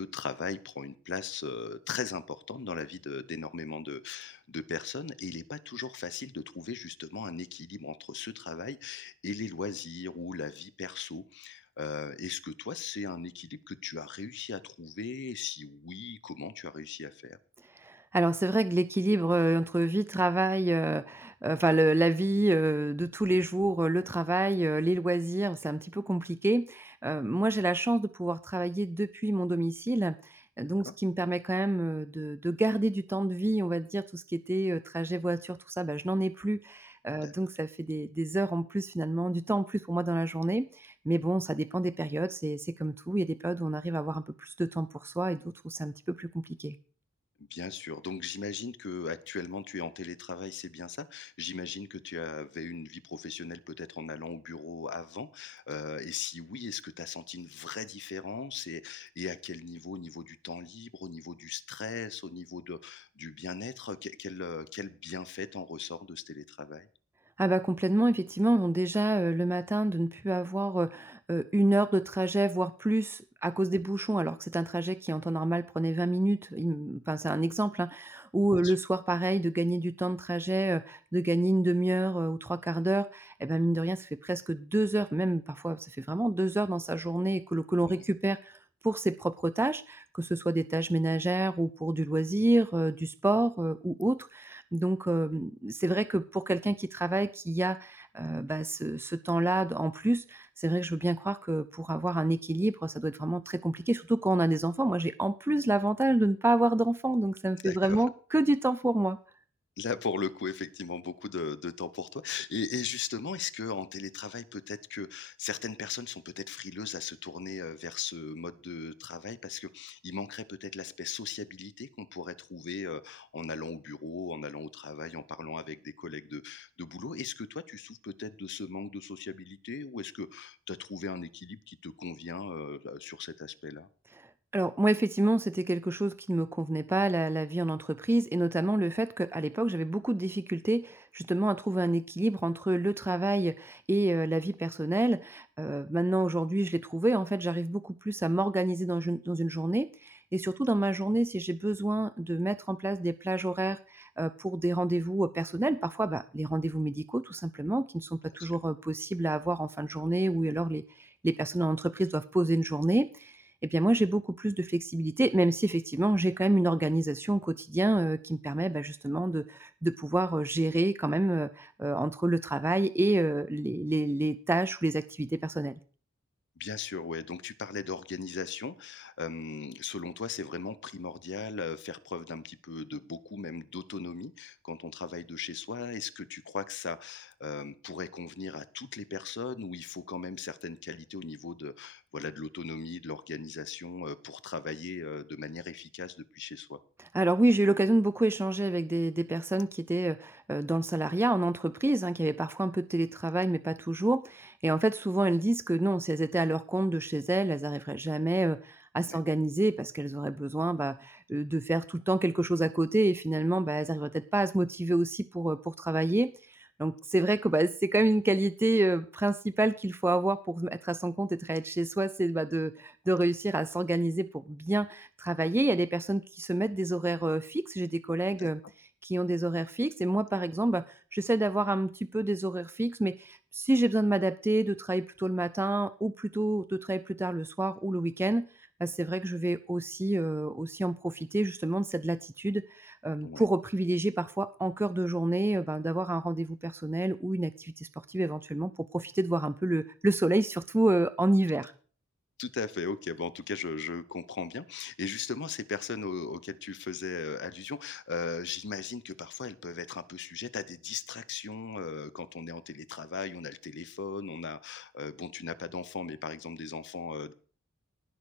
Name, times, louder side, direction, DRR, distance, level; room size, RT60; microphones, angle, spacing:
voice 1, 0.0-17.4 30.9-31.0 37.2-37.3 47.4-66.9 78.6-78.7 87.9-88.0 107.6-108.0 109.8-133.9 158.4-158.5 176.6-196.8 209.1-209.2 228.4-228.5 243.2-243.4 252.4-267.3, left 5 dB, 55° left, 16 dB, 0.8 m, -38 dB
voice 2, 17.8-46.8 67.4-88.5 88.8-109.2 134.5-175.7 197.1-228.6 229.0-230.9 231.1-238.5 238.8-251.7, right 1 dB, 10° right, 13 dB, 0.4 m, -28 dB
18.5 x 6.6 x 4.9 m, 0.40 s
head